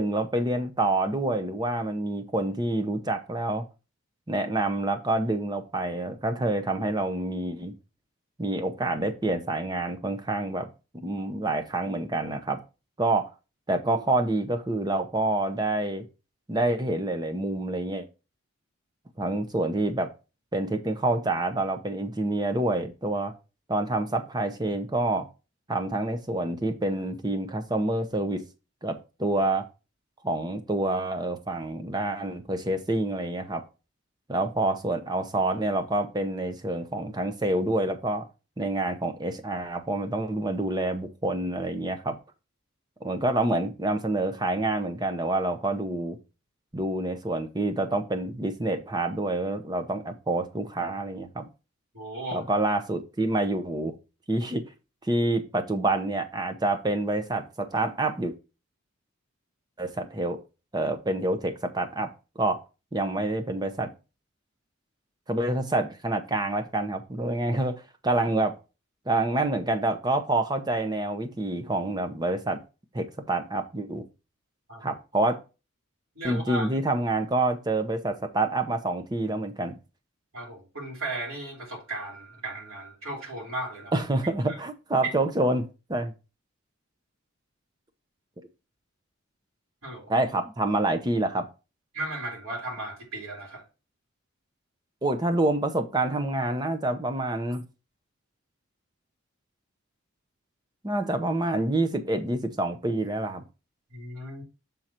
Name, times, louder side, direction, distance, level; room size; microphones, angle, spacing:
voice 1, 0.0-3.6 4.3-7.7 8.4-10.7 11.0-12.6 13.0-13.3 13.7-16.0 16.5-18.1 19.2-20.1 20.5-23.3 23.7-25.3 25.7-28.4 28.8-29.7 30.2-33.6 34.3-38.2 38.6-42.1 43.0-46.2 46.7-51.5 52.3-53.9 54.3-54.6 55.1-58.3 59.8-60.4 60.7-62.1 62.4-62.6 62.9-63.9 65.3-67.7 68.0-68.5 69.1-72.6 72.9-74.0 74.8-75.4 76.2-79.7 83.9-86.1 90.1-91.5 95.0-97.6 100.8-103.4, right 2 dB, 20° right, 0.7 m, -27 dB
voice 2, 51.9-52.5 74.7-75.0 76.2-76.7 80.3-83.9 84.5-84.6 89.8-90.1 91.9-93.6 103.9-104.4, right 2 dB, 85° right, 3.5 m, -36 dB
7.4 x 3.9 x 4.3 m
head